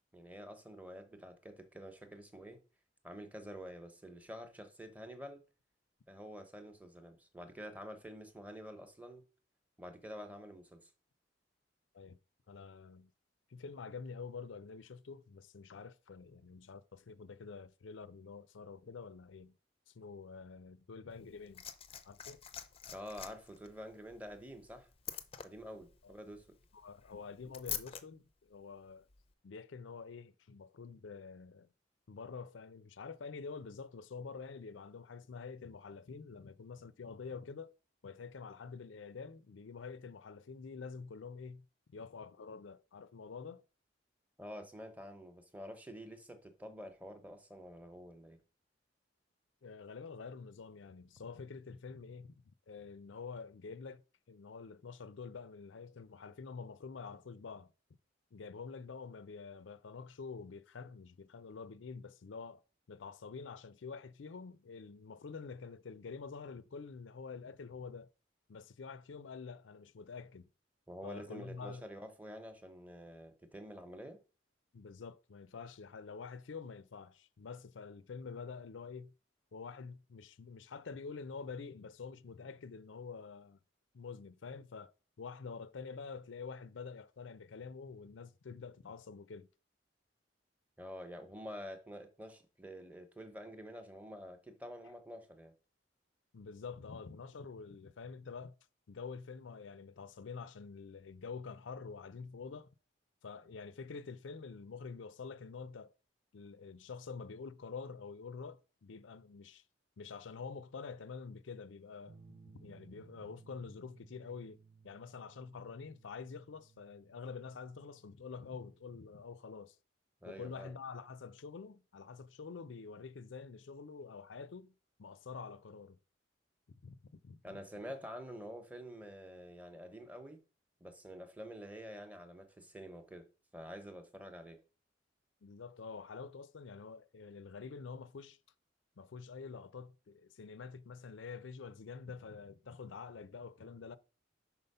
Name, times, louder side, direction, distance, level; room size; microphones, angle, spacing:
voice 1, 0.1-2.6 3.0-5.4 6.1-9.2 9.8-10.9 22.9-24.9 25.4-26.6 44.4-48.4 70.9-74.2 90.8-95.5 120.2-120.8 127.4-130.4 130.8-133.2 133.5-134.6, equal, 10° right, 0.8 m, -48 dB
voice 2, 12.5-13.1 13.5-19.6 19.9-21.6 22.0-22.4 26.0-26.1 26.7-29.1 29.4-31.7 32.1-37.7 38.0-41.6 41.9-43.6 49.6-52.3 52.7-57.7 58.3-62.6 62.9-68.1 68.5-70.5 71.0-71.9 74.7-79.1 79.5-83.6 83.9-89.5 96.3-98.6 98.9-102.7 103.2-105.9 106.3-109.6 110.0-119.8 120.2-126.0 126.7-127.6 135.4-138.4 139.0-144.0, left 5 dB, 90° left, 0.5 m, -47 dB
Liquid, 21.1-28.0 29.1-29.2, left 9 dB, 30° left, 0.5 m, -46 dB
sound 1, 112.1-119.3, right 4 dB, 25° right, 0.4 m, -62 dB
5.6 x 4.2 x 5.4 m
head